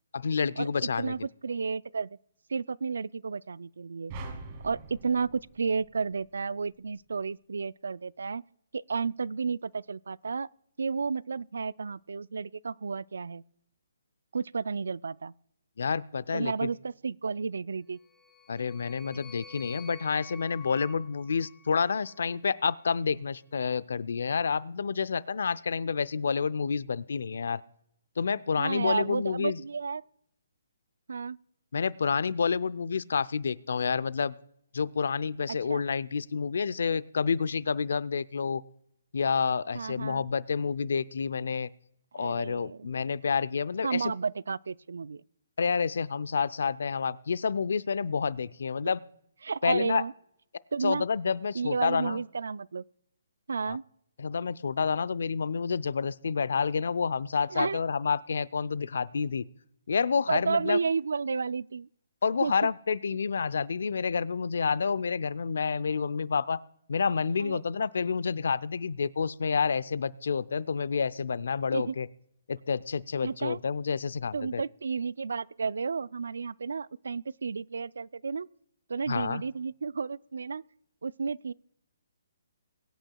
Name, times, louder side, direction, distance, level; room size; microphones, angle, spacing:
voice 1, 0.1-1.2 15.8-16.7 18.5-27.6 28.2-29.6 31.7-34.3 34.7-38.6 39.1-41.7 42.1-44.1 45.6-49.0 49.6-50.0 50.8-52.2 53.7-53.8 54.2-59.4 59.9-60.8 62.2-66.6 66.9-72.1 72.5-74.6 79.1-79.4, left 5 dB, 70° left, 0.5 m, -29 dB
voice 2, 1.0-2.1 2.5-4.1 4.6-8.4 8.7-10.5 10.8-13.4 14.3-15.3 16.3-18.0 28.6-30.0 31.1-31.4 35.7-35.8 39.7-40.2 42.1-42.9 43.8-45.2 49.4-50.1 50.7-51.1 51.5-52.8 53.5-53.8 57.5-57.8 60.3-61.9 62.4-62.5 67.4-67.6 71.7-71.9 73.2-73.6 74.3-78.5 78.9-80.6 81.0-81.5, right 5 dB, 75° right, 0.3 m, -32 dB
sound 1, 4.1-6.5, right 3 dB, 35° right, 1.9 m, -44 dB
sound 2, 18.0-22.4, left 5 dB, 10° left, 1.6 m, -50 dB
22.5 x 8.9 x 2.3 m
hypercardioid pair, 150°, 0 cm